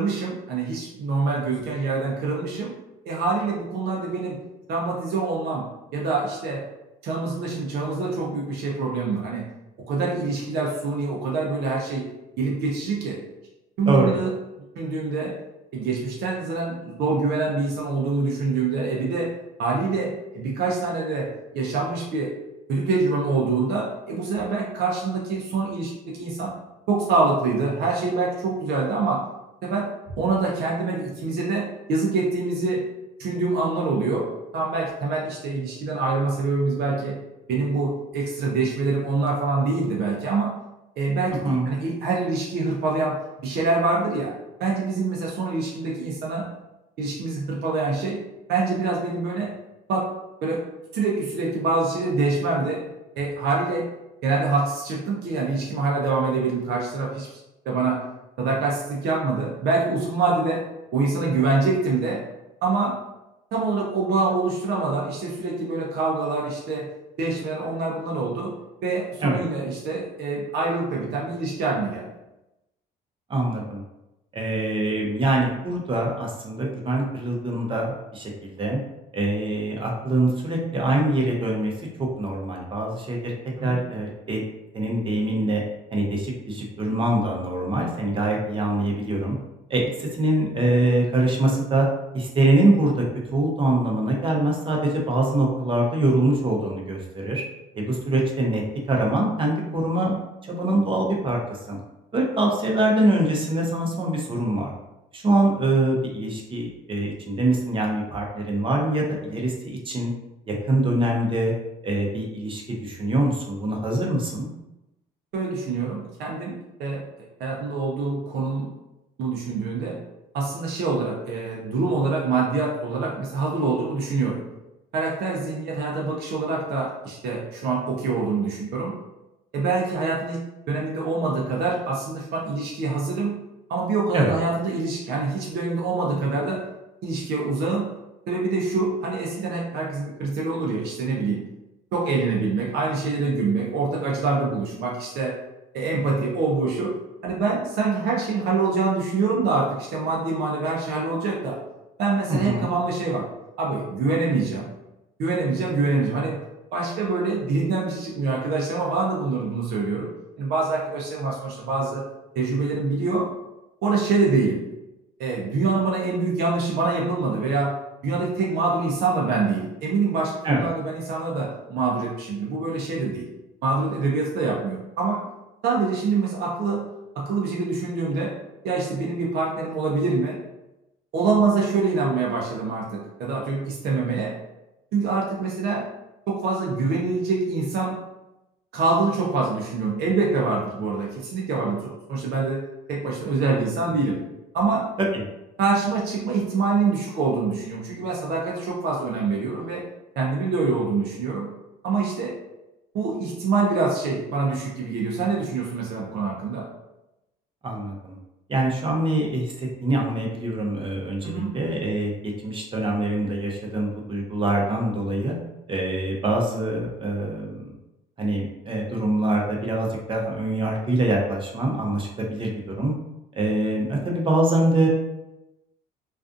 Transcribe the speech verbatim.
Kırılmışım. Hani, hiç normal gözüken yerden kırılmışım. E, hâliyle bu konularda benim travmatize olmam ya da, işte, çağımızın da şimdi çağımızda da çok büyük bir şey problemi var. Hani, o kadar ilişkiler suni, o kadar böyle her şey gelip geçici ki. Tüm Doğru. bunları düşündüğümde, e, geçmişten zaten zor güvenen bir insan olduğumu düşündüğümde, e, bir de hâliyle, e, birkaç tane de yaşanmış bir kötü tecrübem olduğunda, e, bu sefer belki karşımdaki son ilişkideki insan çok sağlıklıydı. Her şey belki çok güzeldi ama bu sefer ona da kendime de ikimize de yazık ettiğimizi düşündüğüm anlar oluyor. Tamam, belki temel, işte, ilişkiden ayrılma sebebimiz belki benim bu ekstra deşmelerim onlar falan değildi belki ama, eee, Hı belki, hı. hani, il her ilişkiyi hırpalayan bir şeyler vardır ya, bence bizim mesela son ilişkimdeki insana ilişkimizi hırpalayan şey bence biraz benim böyle bak böyle sürekli sürekli bazı şeyleri deşmemdi. E, hâliyle genelde haksız çıktım ki yani ilişkime hâlâ devam edebildim. Karşı taraf hiçbir şekilde bana sadakatsizlik yapmadı. Belki uzun vadede o insana güvenecektim de ama tam olarak o bağı oluşturamadan, işte, sürekli böyle kavgalar, işte, deşmeler, onlar bunlar oldu ve sonra Evet. yine, işte, eee, ayrılıkla biten bir ilişki hâline geldi. Anladım. Eee, yani, burada aslında güven kırıldığında bir şekilde, eee, aklın sürekli aynı yere dönmesi çok normal. Bazı şeyleri Hı tekrar, hı. eee, de senin deyiminle, hani, deşip deşip durman da normal. Seni gayet iyi anlayabiliyorum. E, ikisinin, eee, karışması da hislerinin burada kötü olduğu anlamına gelmez. Sadece bazı noktalarda yorulmuş olduğunu gösterir. E, bu süreçte netlik araman kendi koruma çabanın doğal bir parçası. Böyle tavsiyelerden öncesinde sana son bir sorum var. Şu an, eee, bir ilişki, eee, içinde misin? Yani bir partnerin var mı ya da ilerisi için yakın dönemde, eee, bir ilişki düşünüyor musun? Buna hazır mısın? Şöyle düşünüyorum, kendim, eee, hayatımda olduğum konumu düşündüğünde aslında şey olarak, eee, durum olarak, maddiyat olarak mesela hazır olduğumu düşünüyorum. Karakter, zihniyet, hayata bakış olarak da, işte, şu an okay olduğumu düşünüyorum. E, belki hayatımın ilk döneminde olmadığı kadar aslında şu an ilişkiye hazırım ama bir o kadar da Evet. hayatımda ilişki, yani hiçbir dönemde olmadığı kadar da ilişkiye uzağım. Sebebi de şu, hani eskiden hep herkesin bir kriteri olur ya, işte, ne bileyim, çok eğlenebilmek, aynı şeylere gülmek, ortak açılarda buluşmak, işte, e, empati, o, bu, şu. Hani ben sanki her şeyin hallolacağını düşünüyorum da artık, işte, maddi manevi her şey hallolacak da ben Hı mesela hep hı. kafamda şey var, abi güvenemeyeceğim, güvenemeyeceğim, güvenemeyeceğim. Hani başka böyle dilinden bir şey çıkmıyor. Arkadaşlarıma falan da bunları bunu söylüyorum. Hani bazı arkadaşlarım var sonuçta bazı tecrübelerimi biliyor. Orada şey de değil, eee, dünyanın bana en büyük yanlışı bana yapılmadı veya dünyadaki tek mağdur insan da ben değilim. Eminim başka Evet. konularda ben insanları da mağdur etmişimdir. Bu böyle şey de değil. Mağduriyet edebiyatı da yapmıyorum. Ama sadece şimdi mesela aklı akıllı bir şekilde düşündüğümde ya işte benim bir partnerim olabilir mi? Olamaz'a şöyle inanmaya başladım artık ya da atıyorum istememeye. Çünkü artık mesela çok fazla güvenilecek insan kaldığını çok fazla düşünüyorum. Elbette vardır bu arada, kesinlikle vardır. Sonuçta ben de tek başına özel bir insan değilim. Ama Tabii. karşıma çıkma ihtimalinin düşük olduğunu düşünüyorum. Çünkü ben sadakate çok fazla önem veriyorum ve kendimin de öyle olduğunu düşünüyorum. Ama işte bu ihtimal biraz şey, bana düşük gibi geliyor. Sen ne düşünüyorsun mesela bu konu hakkında? Anladım. Yani, şu an ne hissettiğini anlayabiliyorum, eee, Hı hı. öncelikle. Eee, geçmiş dönemlerinde yaşadığın bu duygulardan dolayı, eee, bazı, emm, hani, eee, durumlarda birazcık daha ön yargıyla yaklaşman anlaşılabilir bir durum. Eee, e, tabii bazen de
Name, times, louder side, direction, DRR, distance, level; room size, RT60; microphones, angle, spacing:
voice 1, 0.0-2.7 3.1-4.4 4.7-6.7 7.0-9.5 9.9-12.1 12.4-13.2 13.8-14.3 14.8-15.4 15.7-19.3 19.6-22.3 22.7-26.5 26.9-29.3 29.6-32.8 33.2-37.2 37.5-40.5 41.0-44.3 44.6-46.5 47.0-48.2 48.5-49.5 49.9-50.1 50.4-50.6 50.9-52.8 53.2-53.9 54.2-58.0 58.4-60.6 60.9-62.2 62.6-63.0 63.5-66.9 67.2-72.1 83.6-83.8 115.3-117.0 117.4-118.7 119.2-120.0 120.3-124.4 124.9-128.9 129.5-130.4 130.7-133.3 133.7-136.6 137.0-137.9 138.3-141.5 141.9-145.4 145.7-147.0 147.2-151.6 152.0-153.2 153.6-154.7 155.2-156.4 156.7-160.1 160.4-162.0 162.4-163.3 163.8-164.6 165.2-167.8 168.0-173.3 173.6-175.2 175.6-176.9 177.2-178.4 178.6-180.4 181.1-184.4 184.9-185.9 186.3-188.0 188.7-194.2 194.5-194.9 195.6-199.8 200.2-201.5 201.8-202.4 202.9-206.6 211.2-211.6, right 4 dB, 70° right, -3 dB, 0.5 m, -25 dB
voice 2, 13.9-14.2 41.4-41.7 69.2-69.4 73.3-73.8 74.3-78.8 79.1-83.3 83.6-84.4 84.7-85.6 85.9-89.4 89.7-91.9 92.1-97.4 97.7-98.6 98.9-101.8 102.1-104.7 105.1-110.1 110.5-111.5 111.8-114.5 134.1-134.3 152.3-152.7 170.4-170.6 195.0-195.2 207.6-208.2 208.5-212.1 212.4-215.4 215.7-217.6 218.2-222.5 222.8-222.9 223.3-224.9, right 1 dB, 30° right, 0 dB, 0.6 m, -24 dB
2.4 x 2.4 x 2.4 m, 0.93 s
cardioid pair, 110°, 17 cm